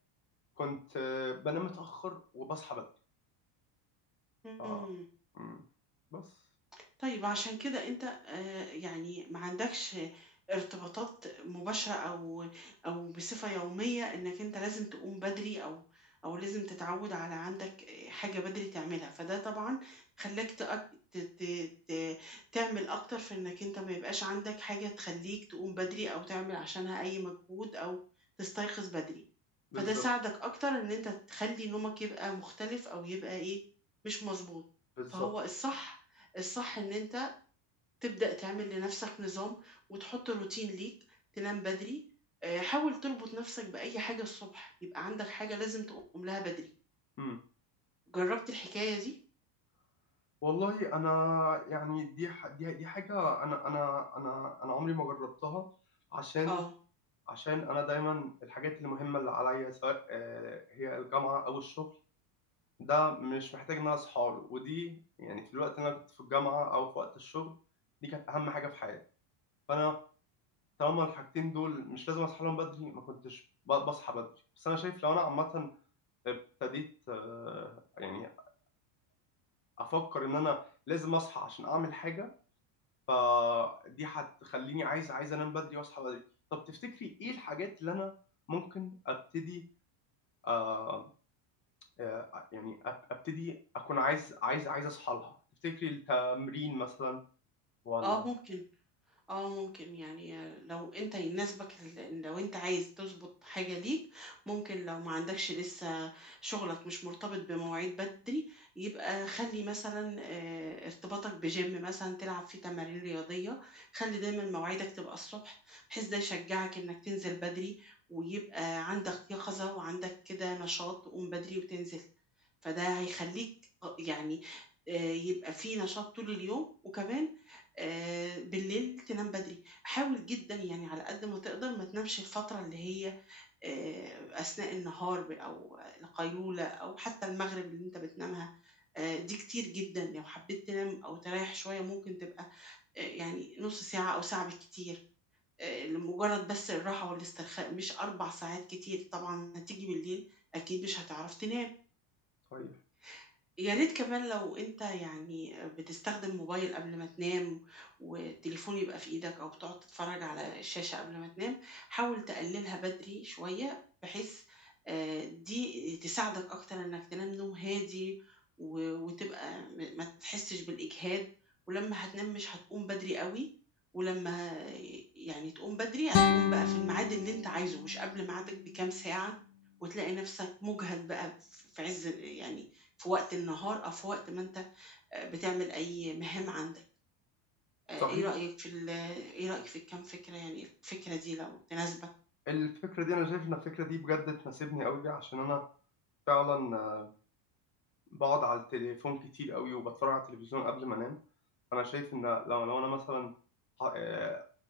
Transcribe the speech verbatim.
كنت بانام متأخر وباصحى بدري. آه، إمم. إمم، بس. طيب عشان كده أنت آآ يعني ما عندكش ارتباطات مباشرة أو أو بصفة يومية إنك أنت لازم تقوم بدري أو أو لازم تتعوّد على عندك حاجة بدري تعملها، فده طبعًا خلّاك تأك ت ت ت تعمل أكتر في إنك أنت ما يبقاش عندك حاجة تخلّيك تقوم بدري أو تعمل عشانها أي مجهود أو تستيقظ بدري، فده بالضبط. ساعدك أكتر إن أنت تخلّي نومك يبقى مختلف أو يبقى إيه، مش مضبوط. بالضبط. فهو الصح الصح إن أنت تبدأ تعمل لنفسك نظام وتحط روتين ليك، تنام بدري، آآ حاول تربط نفسك بأي حاجة الصبح، يبقى عندك حاجة لازم تقوم لها بدري. إمم. جرّبت الحكاية دي؟ والله أنا يعني دي ح دي دي حاجة أنا أنا أنا أنا عمري ما جرّبتها، عشان آه. عشان أنا دايمًا الحاجات المهمة اللي عليّا سواء آآ هي الجامعة أو الشغل، ده مش محتاج إن أنا أصحى له، ودي يعني في الوقت اللي أنا كنت في الجامعة أو في وقت الشغل، دي كانت أهم حاجة في حياتي. فأنا طالما الحاجتين دول مش لازم أصحى لهم بدري، ما كنتش ب باصحى بدري. بس أنا شايف لو أنا عامةً ابتديت آه، يعني أفكّر إن أنا لازم أصحى عشان أعمل حاجة، فدي هتخلّيني عايز عايز أنام بدري وأصحى بدري. طَب تفتكري إيه الحاجات اللي أنا ممكن أبتدي آآ آآ يعني أب أبتدي أكون عايز عايز عايز أصحى لها؟ تفتكري التمرين مثلًا آه والّا ممكن. آه ممكن، يعني لو أنت يناسبك ال لو أنت عايز تضبط حاجة ليك، ممكن لو ما عندكش لسه شغلك مش مرتبط بمواعيد بدري، يبقى خلّي مثلًا آآ ارتباطك بgym مثلًا تلعب فيه تمارين رياضية، خلّي دايمًا مواعيدك تبقى الصبح، بحيث ده يشجعك إنك تنزل بدري، ويبقى عندك يقظة وعندك كده نشاط تقوم بدري وتنزل، فده هيخلّيك أ يعني آآ يبقى في نشاط طول اليوم، وكمان آآ بالليل تنام بدري، حاول جدًا يعني على قد ما تقدر ما تنامش الفترة اللي هي آآ أثناء النهار ب أو القيلولة أو حتى المغرب اللي أنت بتنامها، آآ دي كتير جدًا، لو حبيت تنام أو تريّح شوية ممكن تبقى آآ يعني نُص ساعة أو ساعة بالكتير، آآ لمجرد بس الراحة والاسترخاء، مش أربع ساعات كتير، طبعًا هتيجي بالليل أكيد مش هتعرف تنام. طيب. يا ريت كمان لو أنت يعني بتستخدم موبايل قبل ما تنام والتليفون يبقى في إيدك أو بتقعد تتفرج على الشاشة قبل ما تنام، حاول تقللها بدري شوية بحيث آآ دي تساعدك أكتر إنك تنام نوم هادي و وتبقى م ما تحسش بالإجهاد، ولمّا هتنام مش هتقوم بدري أوي، ولمّا يعني تقوم بدري هتقوم بقى في الميعاد اللي أنت عايزه، مش قبل ميعادك بكام ساعة، وتلاقي نفسك مُجهد بقى ف في عز يعني في وقت النهار أو في وقت ما أنت آآ بتعمل أي مهام عندك. آآ إيه صحيح. رأيك في ال إيه رأيك في الكام فكرة يعني الفكرة دي لو تناسبك؟ الفكرة دي أنا شايف إن الفكرة دي بجد تناسبني أوي، عشان أنا فعلًا باقعد على التليفون كتير أوي وباتفرج على التلفزيون قبل ما أنام. فأنا شايف إن لو لو أنا مثلًا ح آآ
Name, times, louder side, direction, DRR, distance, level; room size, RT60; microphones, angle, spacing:
voice 1, 0.6-2.8 4.6-4.9 5.3-5.6 6.1-6.2 29.7-30.0 35.0-35.3 47.2-47.4 50.4-55.6 56.1-56.6 57.3-61.9 62.8-67.5 68.0-69.0 69.7-70.0 70.8-73.4 73.7-74.3 74.6-75.7 76.2-78.3 79.8-82.3 83.1-86.2 86.5-88.1 88.5-89.6 90.4-91.1 92.0-92.9 93.2-93.6 93.8-95.3 95.6-97.2 97.9-98.2 152.5-152.7 188.0-188.3 192.5-195.6 196.3-197.1 198.2-201.2 201.7-203.3 203.8-204.4, left 3 dB, 25° left, 5 dB, 0.4 m, -35 dB
voice 2, 4.4-5.0 6.8-20.8 21.1-28.0 28.4-29.2 29.7-33.6 34.0-34.6 35.1-37.3 38.0-40.9 41.4-42.0 42.4-46.7 48.1-49.1 56.5-56.7 98.0-98.6 99.3-122.0 122.6-123.5 123.8-126.7 126.9-140.4 140.7-145.0 145.6-151.7 153.0-153.3 153.6-163.7 164.0-171.3 171.7-173.5 173.9-179.3 179.8-186.7 187.9-192.1, equal, ahead, -2 dB, 0.8 m, -39 dB
sound 1, 176.1-179.1, left 9 dB, 60° left, 0.7 m, -31 dB
3.4 x 3.2 x 3.0 m, 0.38 s
supercardioid pair, 135°, 50 cm